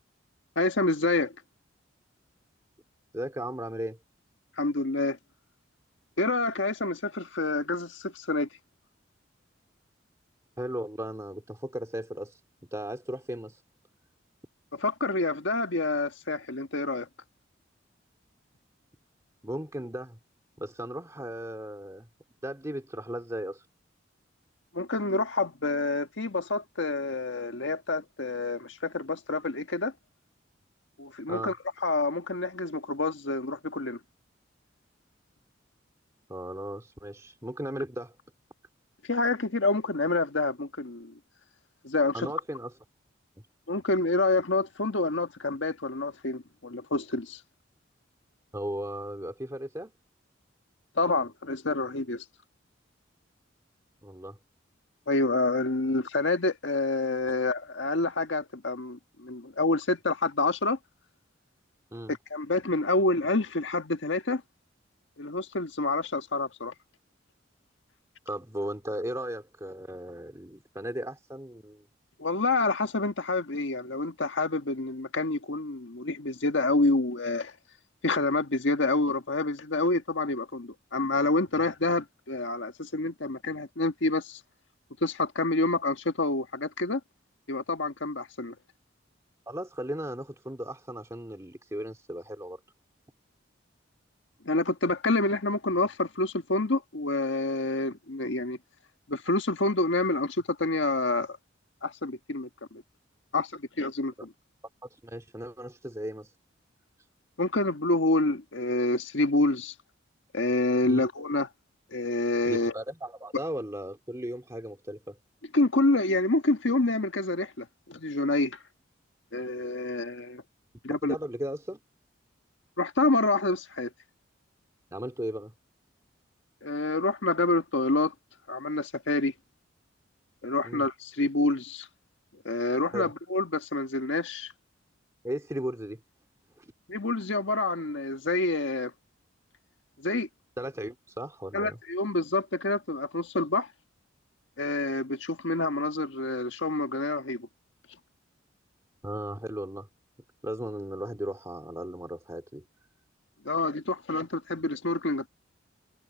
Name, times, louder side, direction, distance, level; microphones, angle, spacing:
voice 1, 0.5-1.3 4.6-5.2 6.2-8.5 14.7-17.1 24.7-29.9 31.0-31.5 31.8-34.0 39.1-41.1 41.8-42.3 43.7-47.4 51.0-52.2 55.1-60.8 62.1-64.4 65.2-66.7 72.2-77.5 78.0-84.4 85.0-87.0 87.5-88.5 94.4-98.6 99.1-101.4 101.8-102.8 103.3-104.3 107.4-109.7 110.3-111.5 111.9-112.7 115.5-118.6 119.3-120.4 120.8-121.1 122.8-123.9 126.6-128.1 128.5-129.3 130.4-131.9 132.4-134.5 136.9-138.9 140.0-140.3 141.5-143.7 144.6-147.5 153.4-155.3, left 2 dB, 75° left, 1.5 m, -28 dB
voice 2, 3.1-4.0 10.6-12.4 12.7-13.6 19.4-20.2 20.6-22.1 22.4-23.7 31.3-31.5 36.3-38.2 42.1-42.7 48.5-49.9 54.0-54.4 61.9-62.1 68.3-71.9 89.5-92.6 104.2-104.3 104.9-106.3 110.9-111.0 112.4-115.2 121.0-121.8 124.9-125.5 130.6-130.9 132.9-133.1 135.2-136.0 136.6-136.7 140.6-141.8 149.0-149.9 150.4-152.6, equal, 15° right, 2.5 m, -36 dB
head